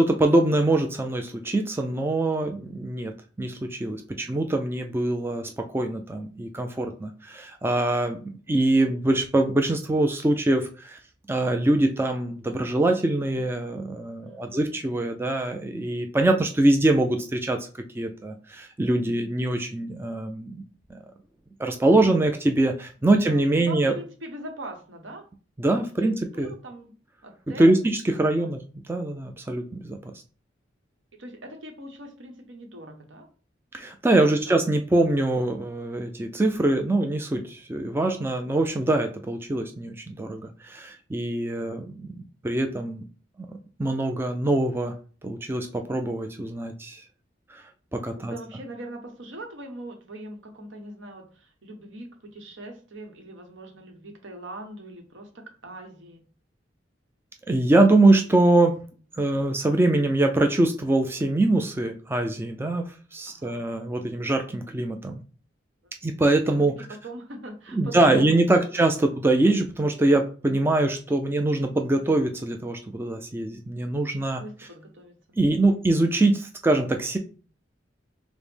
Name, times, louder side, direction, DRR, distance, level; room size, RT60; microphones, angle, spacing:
voice 1, 0.0-3.1 3.4-11.0 11.3-17.7 17.9-20.6 20.9-21.0 21.6-23.9 25.6-26.5 27.6-28.6 28.9-30.1 33.7-42.2 42.4-43.0 43.8-44.9 45.2-47.0 47.5-47.6 47.9-48.3 57.5-58.8 59.2-65.2 66.0-66.7 67.7-74.4 75.4-77.2, right 2 dB, 10° right, 5 dB, 0.3 m, -23 dB
voice 2, 14.2-14.8 23.1-25.2 25.7-26.9 27.2-27.8 28.1-28.5 31.2-33.3 34.2-34.6 48.3-56.2 63.3-63.7 67.0-68.7 69.0-69.1 74.4-75.1, right 1 dB, 80° right, 4 dB, 0.9 m, -41 dB
5.0 x 2.0 x 3.2 m, 0.39 s
head